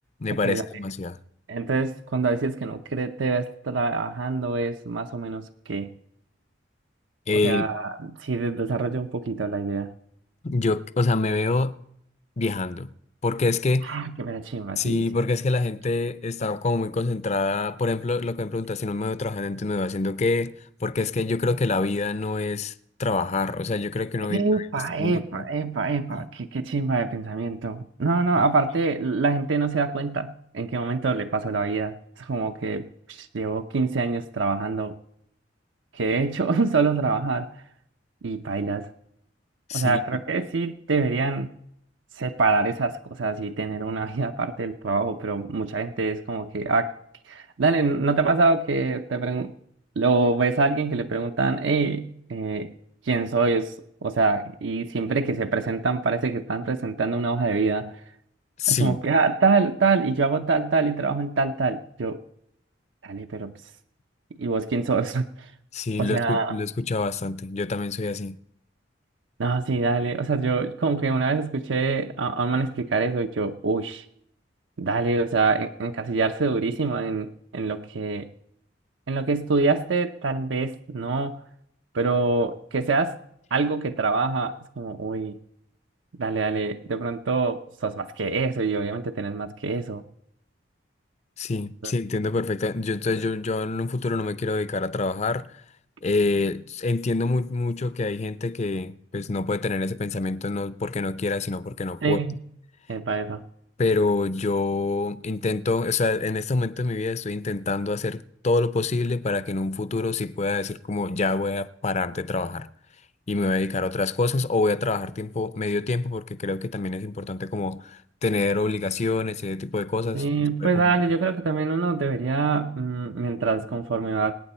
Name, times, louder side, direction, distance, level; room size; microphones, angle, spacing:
voice 1, 0.2-1.2 7.3-7.7 10.4-11.8 12.4-12.9 13.2-13.9 14.8-22.7 23.0-24.7 25.0-25.5 26.1-26.2 28.4-28.5 39.7-40.0 58.6-59.0 65.7-68.4 91.4-95.6 96.0-102.2 103.8-112.7 113.3-120.3 120.6-120.9, left 3 dB, 35° left, 0.5 m, -26 dB
voice 2, 1.5-5.9 7.4-7.9 8.2-9.9 13.8-15.0 24.3-35.0 35.9-37.5 38.2-38.9 39.7-41.5 42.2-47.0 47.3-49.5 50.0-52.7 53.1-53.7 54.0-58.0 58.7-62.2 63.0-63.5 64.4-65.3 66.0-66.6 69.4-74.0 74.8-78.3 79.1-81.4 81.9-83.2 83.5-85.4 86.2-90.0 91.8-91.9 102.0-102.3 102.9-103.4 120.1-124.3, right 4 dB, 90° right, 0.6 m, -25 dB
25.5 x 8.9 x 4.3 m
head